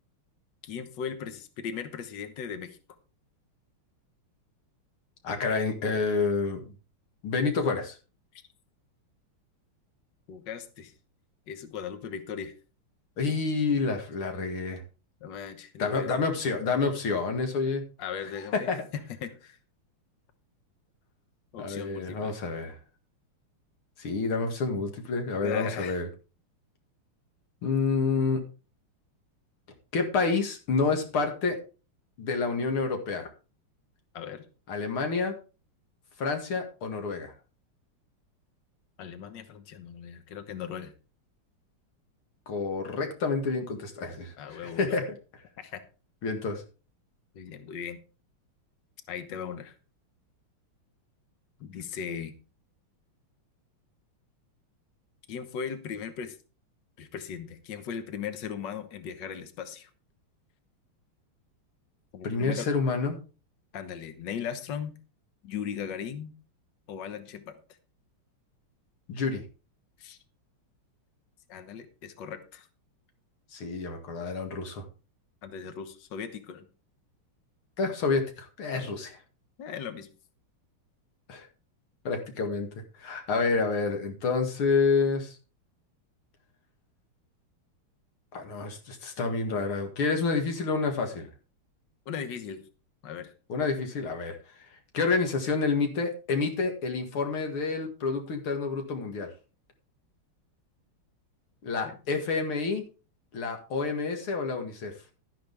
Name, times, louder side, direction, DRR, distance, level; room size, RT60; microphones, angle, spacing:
voice 1, 0.6-2.8 8.3-8.4 10.3-10.9 11.5-12.5 15.2-16.1 18.0-19.6 21.5-22.3 25.4-26.0 34.1-34.5 39.0-40.9 44.4-45.0 45.6-45.8 47.3-48.0 49.1-49.8 51.6-52.3 55.3-56.4 57.0-59.9 62.1-62.7 63.7-65.0 65.4-66.3 66.9-67.6 70.0-70.2 71.5-72.7 75.4-76.7 79.6-80.1 92.1-92.6 93.0-93.3 101.8-102.0, left 7 dB, 60° left, 10 dB, 1.8 m, -38 dB
voice 2, 5.2-6.7 7.2-8.0 13.2-14.8 15.8-17.8 18.7-18.8 21.6-22.8 24.0-26.1 27.6-28.4 29.9-31.6 32.2-33.3 34.7-35.4 36.2-37.3 42.5-45.2 46.2-46.6 62.2-63.2 69.1-69.4 73.5-74.8 77.8-79.2 81.3-81.5 82.0-82.7 83.0-85.4 88.3-91.3 93.5-94.4 94.9-99.3 101.6-102.8 103.3-104.9, left 4 dB, 80° left, 4 dB, 2.9 m, -28 dB
12.0 x 10.0 x 3.5 m, 0.33 s
omnidirectional pair, 2.4 m